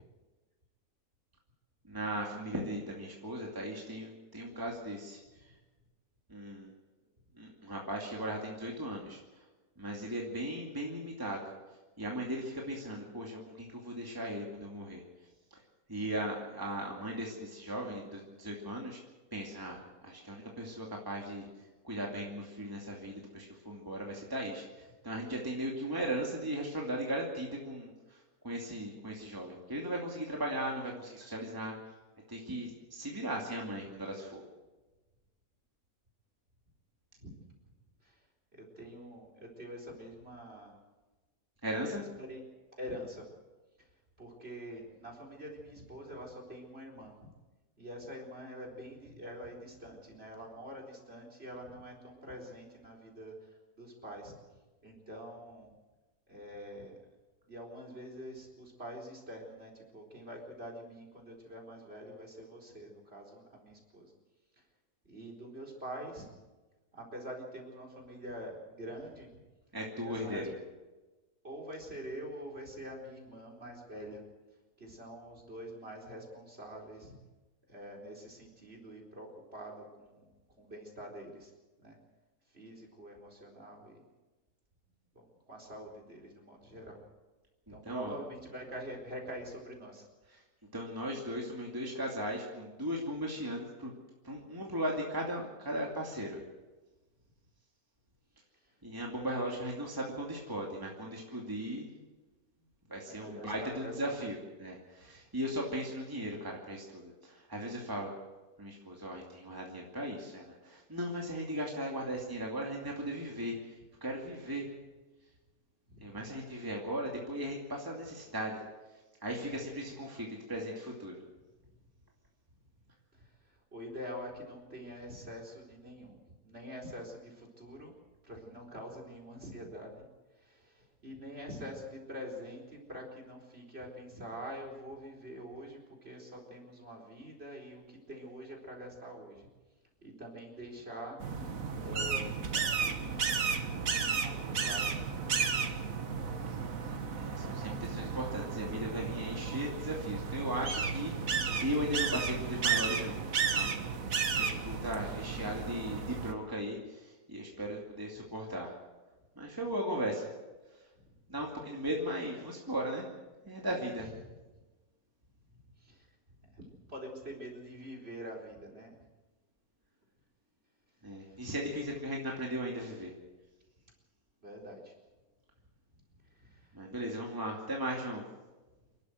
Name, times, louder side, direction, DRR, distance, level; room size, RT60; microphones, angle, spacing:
voice 1, 1.8-5.2 6.3-6.7 7.4-9.4 9.8-11.4 12.0-15.0 15.5-15.6 15.9-19.0 19.3-21.5 21.8-31.8 32.3-34.4 41.6-42.0 69.7-70.4 87.7-88.1 90.3-90.4 90.7-93.9 94.2-96.4 98.8-101.9 102.9-108.1 108.6-114.7 116.0-118.6 119.2-121.2 147.1-153.9 154.4-158.7 159.4-160.3 161.3-163.1 163.4-164.1 171.0-173.1 176.7-178.2, equal, 15° right, -1 dB, 2.6 m, -37 dB
voice 2, 38.6-40.7 42.2-42.4 42.8-43.2 44.2-47.3 47.8-53.3 53.8-54.4 54.8-55.7 56.3-56.9 57.5-64.1 65.1-66.3 66.9-69.3 70.0-70.4 71.4-74.2 74.8-77.2 77.7-80.3 80.6-81.5 81.8-82.0 82.5-84.0 85.1-87.0 87.7-90.1 103.1-104.2 115.9-116.1 123.7-127.9 128.2-130.0 130.4-139.5 140.0-141.2 141.8-143.2 143.7-143.9 144.2-145.3 165.8-166.1 166.4-166.6 166.9-169.0 171.3-171.4 174.4-174.9 176.4-176.7, equal, 40° right, 2 dB, 4.5 m, -45 dB
sound 1, 141.2-156.3, right 5 dB, 60° right, 1.7 m, -33 dB
28.0 x 12.0 x 8.0 m, 1.2 s
omnidirectional pair, 1.6 m